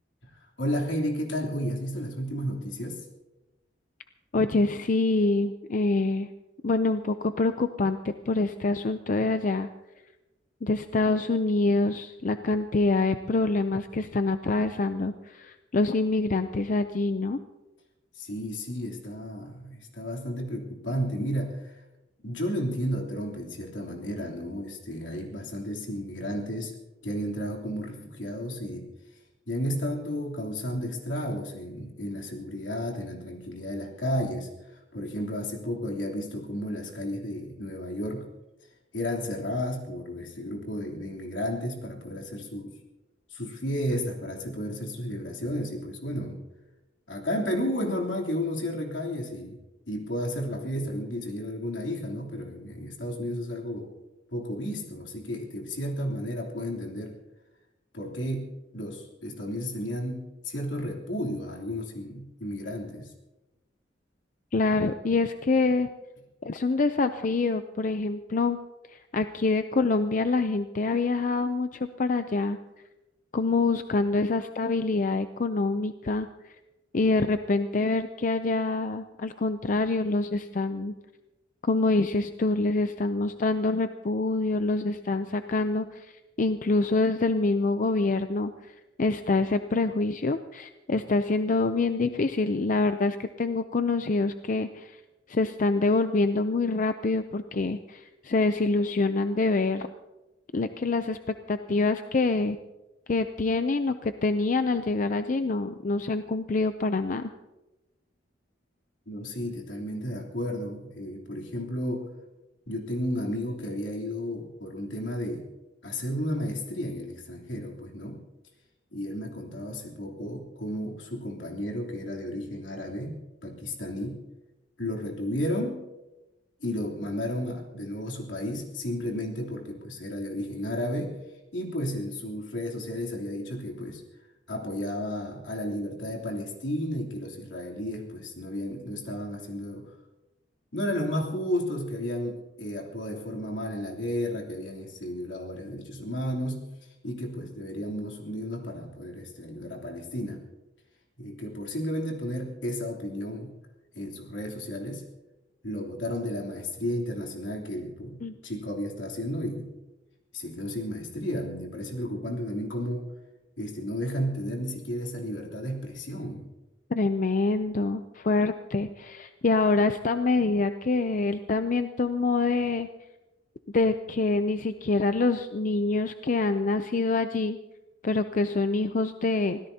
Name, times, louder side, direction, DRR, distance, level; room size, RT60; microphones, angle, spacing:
voice 1, 0.6-3.0 18.2-21.8 22.2-26.7 27.0-28.9 29.5-34.5 34.9-38.2 38.9-42.7 43.3-46.4 47.1-49.6 49.9-53.9 54.3-57.1 57.9-63.1 109.1-112.1 112.7-115.5 115.8-118.2 118.9-123.2 123.4-124.2 124.8-125.8 126.6-131.1 131.5-134.0 134.5-139.8 140.7-146.7 147.0-150.4 151.2-153.5 153.9-155.0 155.6-159.7 160.3-163.1 163.6-166.5, equal, 80° left, 0 dB, 3.3 m, -33 dB
voice 2, 4.3-6.3 6.6-9.7 10.6-17.4 64.5-65.9 66.4-68.6 69.1-72.6 73.3-76.3 76.9-80.9 81.7-86.1 86.4-94.9 95.3-99.9 100.5-101.2 101.5-102.6 103.1-107.3 158.2-158.3 166.9-172.9 173.7-177.6 178.0-179.6, left 3 dB, 45° left, 9 dB, 0.5 m, -26 dB
25.0 x 16.5 x 2.8 m, 1.0 s
head